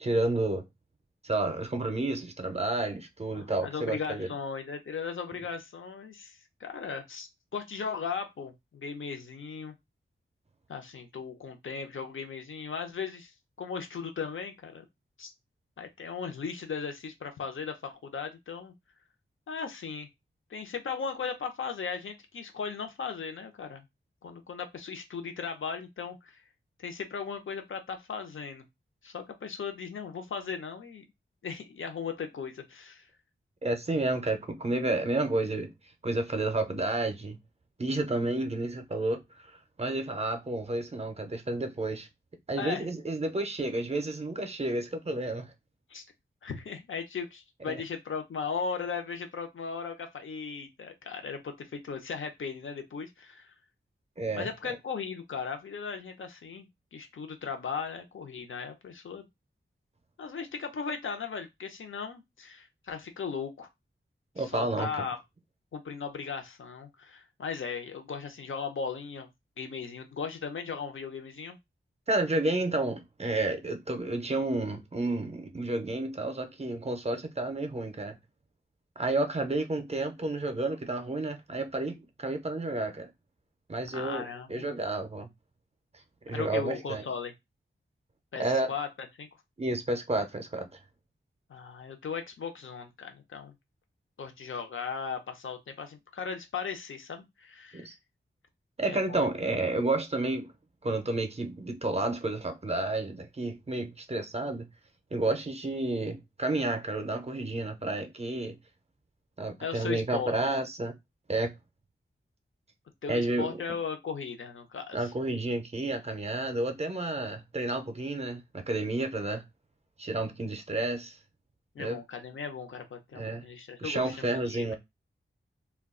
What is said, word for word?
Tirando, sei lá, os compromissos de trabalho, estudo e tal. O que As você gosta de fazer? obrigações, né? Tirando as obrigações, cara, gosto de jogar, pô, um gamezinho. Assim, tô com tempo, jogo um gamezinho. Às vezes, como eu estudo também, cara, aí tem umas listas de exercícios pra fazer da faculdade, então, é assim, tem sempre alguma coisa pra fazer. É a gente que escolhe não fazer, né, cara? Quando, quando a pessoa estuda e trabalha, então tem sempre alguma coisa pra estar fazendo. Só que a pessoa diz, não, vou fazer não e, e arruma outra coisa. É assim mesmo, cara. Com- Comigo é a mesma coisa. Coisa pra fazer da faculdade. Lista também, que nem você falou. Mas ele fala, ah, pô, não fazer isso não, cara. Deixa eu fazer depois. Às vezes É, esse, esse depois chega, às vezes esse nunca chega. Esse que é o problema. aí tipo, vai É, deixando pra última hora, né? Deixando pra última hora, aí o cara fala, eita, cara, era pra eu ter feito antes. Se arrepende, né, depois. Mas é é, porque é é. corrido, cara. A vida da gente é assim, que estuda, trabalha, é corrida. Aí a pessoa, às vezes, tem que aproveitar, né, velho? Porque senão, o cara fica louco. Não Só falo não, cara. tá cumprindo obrigação. Mas é, eu gosto assim de jogar uma bolinha, um gamezinho. Gosto também de jogar um videogamezinho? Cara, videogame então. É, eu, tô, eu tinha um, um videogame e tal, só que o console só que tava meio ruim, cara. Aí eu acabei com o tempo não jogando, porque tava ruim, né? Aí eu parei, acabei parando de jogar, cara. Mas Ah, eu, não. eu jogava, ó. Eu Era o que jogava o bastante. console? Era P S quatro, P S cinco? isso, P S quatro, P S quatro. Ah, eu tenho o Xbox One, cara. Então, gosto de jogar, passar o tempo assim pro cara desaparecer, sabe? Isso. É, É cara, então, bom. é, eu gosto também, quando eu tô meio que bitolado de coisa da faculdade, daqui meio que estressado, eu gosto de caminhar, cara, dar uma corridinha na praia aqui, tá, É o tem seu meio que uma esporte. praça, é, O teu é de esporte é a corrida, no dar uma caso. corridinha aqui, a caminhada, ou até uma, treinar um pouquinho, né, na academia pra dar, tirar um pouquinho do estresse, É bom, entendeu? academia é bom, cara, pra ter um pouquinho É, de estresse. Eu puxar um gosto também ferrozinho, de. né?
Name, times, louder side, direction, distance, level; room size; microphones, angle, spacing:
voice 1, 0.0-0.6 1.2-4.3 33.6-35.7 36.0-37.4 37.8-39.5 39.8-42.1 42.5-45.5 47.7-47.8 54.2-54.5 64.4-65.0 72.1-78.2 79.0-83.1 83.7-85.3 86.3-87.0 88.4-88.7 89.6-90.7 97.7-97.9 98.8-100.5 100.8-104.7 105.1-108.6 109.4-110.9 111.3-111.5 113.1-113.6 114.9-119.4 120.0-121.2 121.8-122.0 123.1-123.5 123.8-124.7, right 2 dB, 30° right, 0.5 m, -31 dB
voice 2, 3.3-9.7 10.7-14.8 15.2-15.3 15.8-18.7 19.5-20.1 20.5-23.8 24.2-26.4 26.8-28.6 29.0-31.0 31.4-33.1 42.6-42.9 45.9-46.1 46.4-53.5 54.3-59.3 60.2-63.7 64.4-65.2 65.7-69.3 69.6-71.6 83.9-84.7 86.3-87.3 88.3-89.3 91.5-93.5 94.2-97.9 98.9-99.6 109.6-110.4 113.0-115.1 121.7-124.7, left 5 dB, 70° left, 0.6 m, -37 dB
2.3 x 2.2 x 3.6 m
wide cardioid pair, 100°, 21 cm